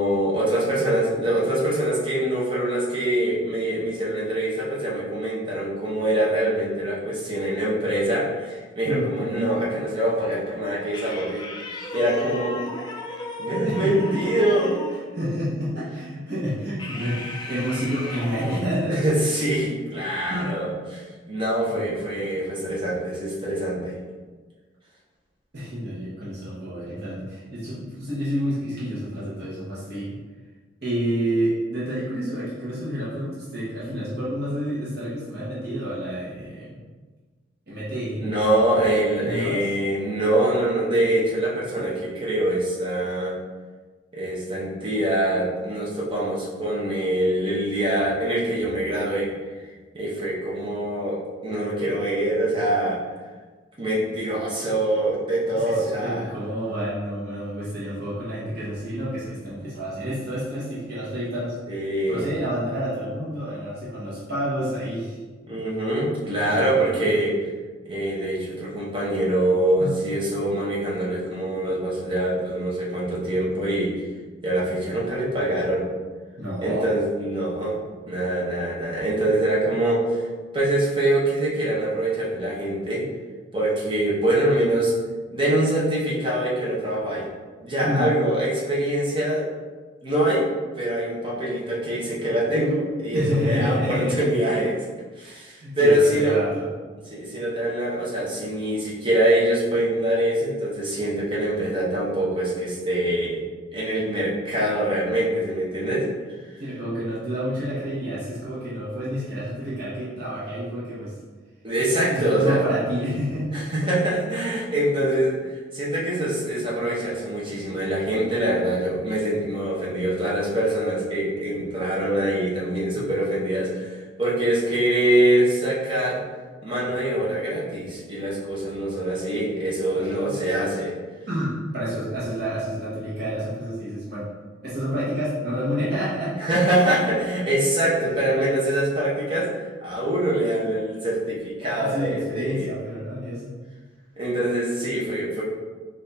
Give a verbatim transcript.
O otras personas, otras personas que no fueron las que me, me hicieron la entrevista, pues ya me comentaron cómo era realmente la cuestión en la empresa. Me dijeron como, no, acá no se va a pagar por nada que desarrolle. Y era como, me has mentido. Hemos sido engañados. Sí, claro. No, fue, fue, fue estresante, es estresante. Yo con eso no puedo evitar. De hecho, pues, yo soy muy quisquilloso tras de todo eso, fastidio. Eh, detalle curioso, aquí que me surgió la pregunta, ¿usted al final supo algo más de esta a la que usted me había metido, a la de M T I? No, el, ¿Nada más? eh, no, no, no, de hecho la persona que creó esta, esta entidad, nos topamos con él el día en el que yo me gradué y fue como, no lo quiero ver, o sea, mentiroso, de Es que todo, o es como, sea, ¿cómo van? No, no me gustaría un poco con la gente que es así, ¿no? Que es que usted empezó a hacer esto, esto, esto, y que los proyectados proceden a eh, abandonar a todo el mundo, a ganarse con los pagos ahí. ujú, claro, porque eh, de hecho otro compañero sí estuvo manejándole como las bases de datos no sé cuánto tiempo y, y a la fecha nunca le pagaron. No. Entonces, no, nada, nada, nada. Entonces era como, pues es feo que se quieran aprovechar de la gente, porque, bueno, al menos den un certificado de que no trabajo ahí. Ya, algo, experiencia no hay, pero hay un papelito que dice que la tengo y eso me da oportunidades. Sí, Pero eso si sería no, harto. si, si no te dan la, o sea, si ni siquiera ellos pueden dar eso, entonces siento que la empresa tampoco es que esté en el mercado realmente, ¿sí me entiendes? Sí, como que no te da mucho la credibilidad, es como que no puedes ni siquiera certificar que trabajé ahí porque pues eso Exacto, es o todo sea. para ti. Entonces, siento que eso es, es aprovecharse muchísimo de la gente, la verdad, yo me sentí muy ofendido, todas las personas que entraron ahí también súper ofendidas, porque es que sacar mano de obra gratis y las cosas no son así, eso no se hace. Para eso haces la, haces la típica de las empresas y dices, bueno, estas son prácticas no remuneradas. Exacto, pero al menos esas prácticas a uno le dan el certificado Hacen la de, experiencia, de- pero no eso. Entonces sí, fue, fue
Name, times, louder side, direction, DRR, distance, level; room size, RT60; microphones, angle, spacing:
voice 1, 0.0-11.4 11.9-12.5 13.4-14.8 18.9-23.9 38.2-43.3 44.1-49.3 49.9-51.2 51.4-53.0 53.8-56.2 61.7-62.3 65.4-67.3 67.8-73.9 74.4-75.8 76.6-80.2 80.5-83.0 83.5-84.9 85.3-87.3 87.6-89.4 90.0-90.4 90.8-94.8 95.2-96.4 97.1-103.4 103.7-106.1 111.6-112.6 113.5-115.4 115.7-126.2 126.6-130.9 136.4-139.5 139.8-142.7 144.2-145.4, right 1 dB, 25° right, -6 dB, 1.0 m, -24 dB
sound 1, 10.9-15.1 16.8-18.6, left 2 dB, 25° left, 0.4 m, -35 dB
voice 2, 13.6-14.2 15.1-19.0 20.3-20.5 21.6-22.0 25.5-30.1 30.8-36.8 37.7-38.2 39.2-39.7 55.5-61.6 62.1-65.2 66.2-67.1 69.8-69.9 76.4-76.9 87.8-88.1 93.1-94.2 95.2-96.7 106.6-111.1 112.1-113.6 129.9-130.7 131.3-134.3 134.6-136.5 141.8-143.5, equal, 55° right, -9 dB, 1.1 m, -29 dB
4.1 x 2.7 x 3.5 m, 1.4 s
head